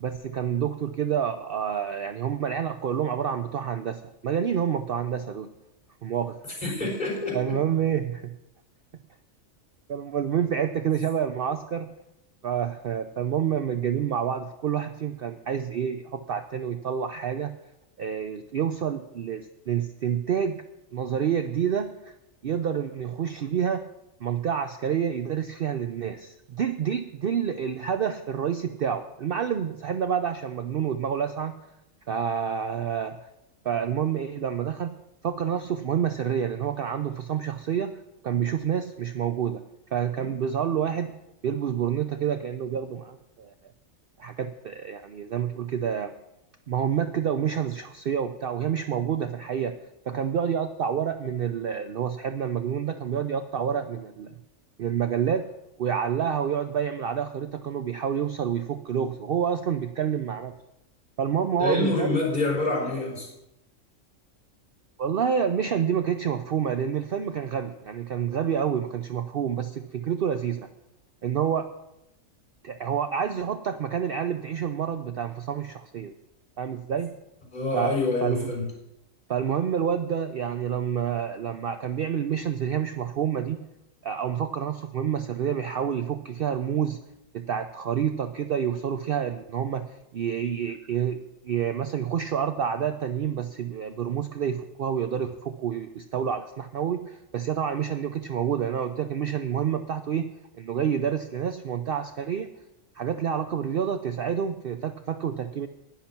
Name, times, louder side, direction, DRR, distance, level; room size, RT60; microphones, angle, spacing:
voice 1, 0.0-5.5 6.0-6.4 7.3-8.3 9.9-11.9 12.4-17.5 18.0-20.6 20.9-22.1 22.4-23.9 24.2-31.6 32.1-33.2 33.6-34.9 35.2-37.9 38.2-39.6 39.9-41.1 41.4-43.5 44.2-46.1 46.7-49.8 50.1-54.3 54.8-55.5 55.8-60.5 61.2-62.2 65.0-70.7 71.2-71.7 72.6-76.1 76.6-77.1 77.7-78.0 78.2-78.5 79.3-83.6 84.0-87.0 87.3-89.8 90.1-100.3 100.6-102.5 103.0-105.7, right 8 dB, 55° right, 9 dB, 0.7 m, -28 dB
voice 2, 6.6-7.5 61.6-63.3 77.5-78.7, left 2 dB, 35° left, -3 dB, 5.6 m, -27 dB
11.5 x 10.0 x 5.8 m, 0.87 s
omnidirectional pair, 1.4 m